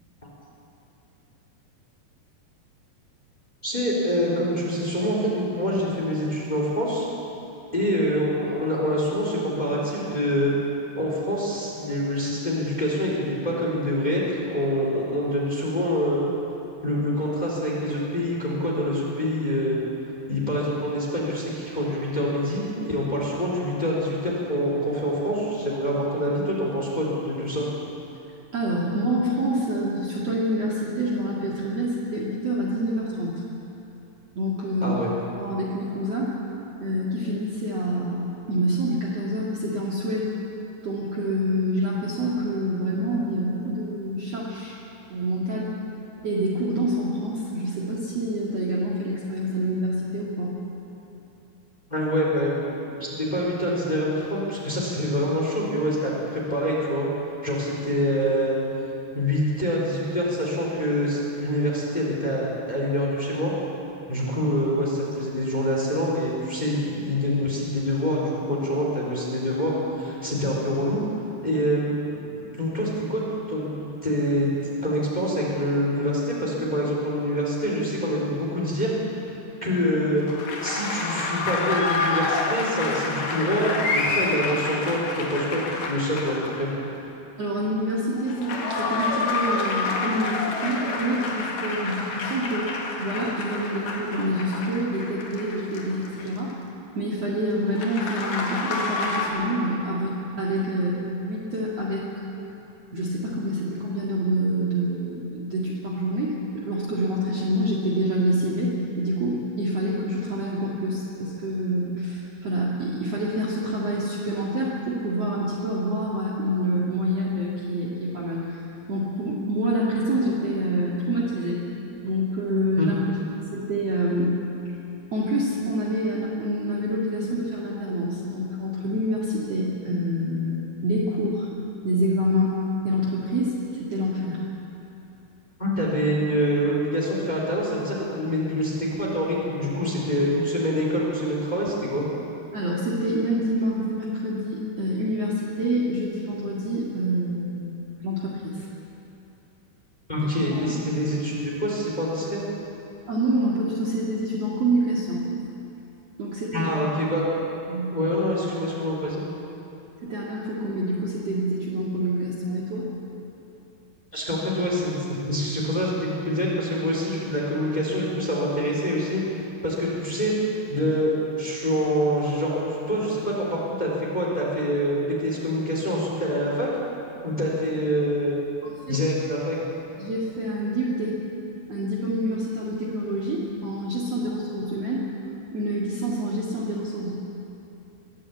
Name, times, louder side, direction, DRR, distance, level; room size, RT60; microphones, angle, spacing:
voice 1, 3.6-7.1 7.7-10.6 11.0-14.2 14.5-16.2 16.8-19.8 20.3-27.7 34.8-35.2 51.9-57.1 57.4-58.6 59.1-63.5 64.1-71.0 71.4-73.2 73.5-78.9 79.2-79.3 79.6-80.2 80.6-86.7 122.8-122.9 135.6-142.1 150.1-152.4 156.5-157.3 157.9-159.2 164.1-169.2 169.6-170.3 170.7-176.7 177.2-178.4 178.9-179.6, equal, 10° left, -4 dB, 3.7 m, -25 dB
voice 2, 28.5-33.3 34.4-35.0 35.3-36.3 36.8-40.3 40.8-44.8 45.1-45.7 46.2-50.6 87.4-96.6 97.0-102.1 102.9-118.6 118.9-121.6 122.0-122.9 123.5-124.4 125.1-130.6 130.8-131.5 131.8-132.6 132.8-134.4 142.5-148.7 150.6-150.7 153.1-155.2 156.2-156.7 157.7-158.0 160.0-162.9 178.6-179.0 180.0-181.1 181.7-185.1 185.5-187.1, equal, 45° right, -4 dB, 2.7 m, -27 dB
sound 1, 80.3-86.8 88.2-96.5 97.7-99.3, left 3 dB, 55° left, 3.3 m, -28 dB
22.5 x 14.0 x 8.5 m, 2.9 s
omnidirectional pair, 4.8 m